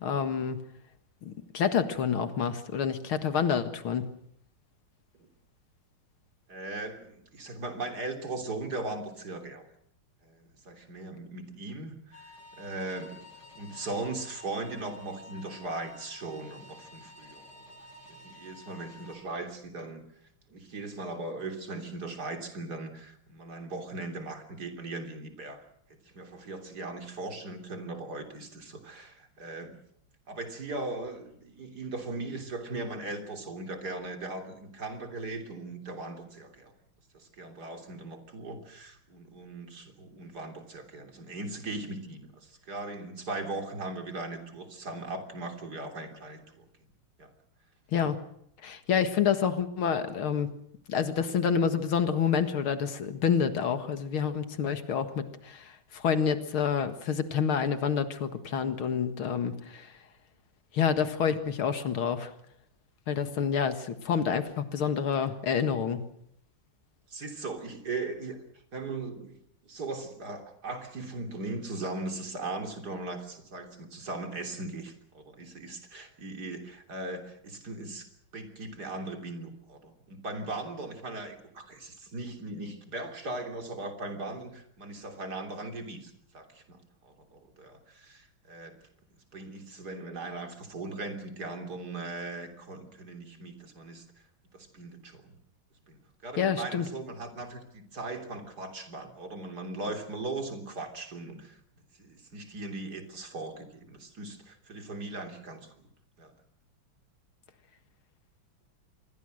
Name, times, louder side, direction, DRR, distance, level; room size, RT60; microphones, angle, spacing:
voice 1, 0.0-0.6 1.2-4.1 47.9-48.2 48.6-50.5 50.9-59.9 60.7-62.3 63.1-66.0 96.4-96.9, left 7 dB, 85° left, 9 dB, 2.6 m, -28 dB
voice 2, 6.5-9.6 10.2-13.3 13.5-17.6 18.1-20.0 20.5-25.6 26.1-29.7 30.3-36.7 37.1-46.7 47.2-47.3 67.1-68.4 68.7-69.4 69.6-88.8 89.3-94.0 94.5-95.3 95.9-101.6 101.9-105.7 106.2-106.3, right 2 dB, 50° right, 5 dB, 3.8 m, -39 dB
sound 1, 12.1-19.2, left 1 dB, 70° left, 5.9 m, -51 dB
26.5 x 22.0 x 6.5 m, 0.70 s
omnidirectional pair, 2.2 m